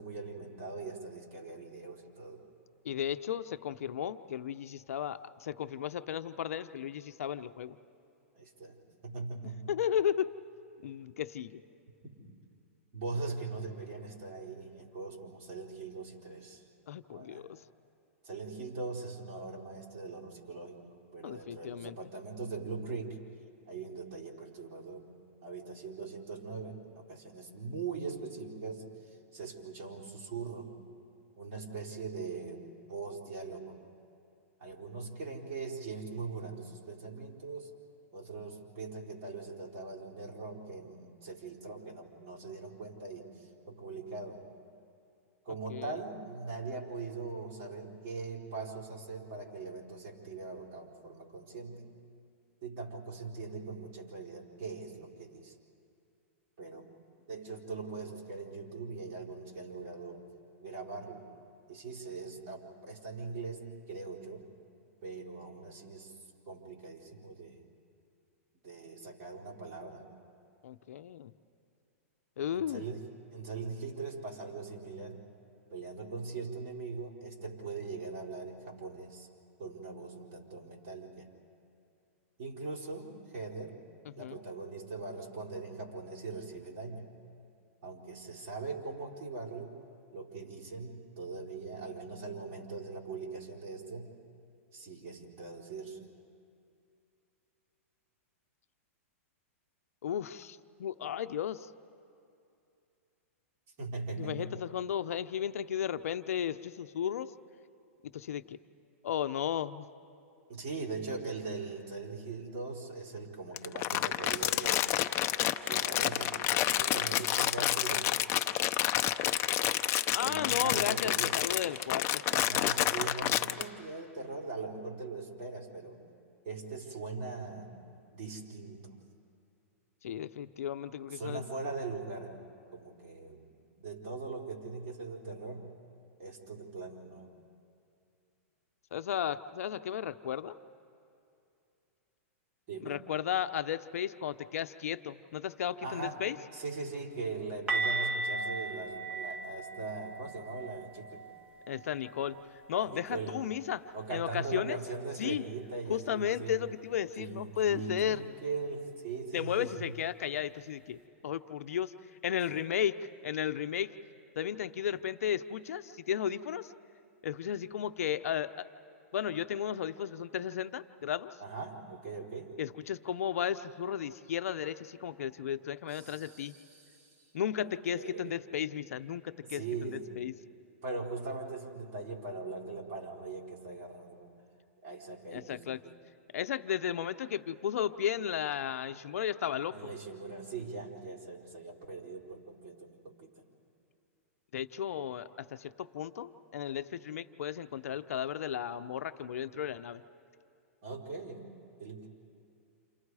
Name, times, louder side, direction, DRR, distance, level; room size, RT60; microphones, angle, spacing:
voice 1, 0.0-2.4 8.3-8.8 9.0-9.7 12.9-16.6 17.1-17.5 18.2-20.8 21.1-23.2 23.7-25.1 25.4-30.8 31.4-32.6 32.9-33.8 34.6-37.8 38.1-44.4 45.4-51.9 52.6-55.5 56.6-56.9 57.3-60.3 60.6-61.3 61.7-64.5 65.0-66.2 66.5-67.6 68.6-70.1 72.5-75.2 75.7-79.3 79.6-81.3 82.4-83.8 84.2-87.1 87.8-89.8 90.1-94.1 94.7-96.1 103.8-104.6 110.5-115.0 115.7-118.9 120.1-121.5 122.3-126.0 126.4-127.7 128.1-128.9 131.1-132.4 132.7-135.7 136.2-137.3 142.7-143.0 145.8-151.2 152.8-153.4 153.9-156.6 157.2-159.9 171.4-172.6 175.8-177.3 177.6-178.4 179.4-180.2 180.8-184.3 184.8-185.9 189.7-193.4 200.8-201.5 201.8-202.1, right 4 dB, 45° right, -2 dB, 4.3 m, -41 dB
voice 2, 2.8-7.8 9.7-10.3 10.8-11.6 16.9-17.6 21.2-22.0 45.7-45.9 70.6-71.3 72.4-72.8 84.1-84.4 100.0-101.7 104.2-107.3 108.1-108.6 109.0-109.9 120.1-122.2 130.0-131.4 138.9-140.6 142.8-146.4 151.7-152.4 152.7-153.8 154.1-154.8 155.2-155.5 155.9-158.2 159.3-161.9 162.2-163.0 163.2-163.9 164.4-166.7 167.2-168.7 169.1-171.3 172.6-176.5 177.3-179.9 180.2-180.3 185.3-185.8 186.3-189.7 194.5-200.0, left 9 dB, 75° left, 11 dB, 0.7 m, -34 dB
Crumpling crinkling, 113.5-123.6, left 13 dB, 35° left, 0.7 m, -29 dB
sound 1, 147.7-153.5 153.7-154.0 154.3-154.5 157.7-157.8, right 3 dB, 15° right, 2.2 m, -37 dB
29.0 x 28.0 x 4.9 m, 2.6 s
hypercardioid pair, 135°, 8 cm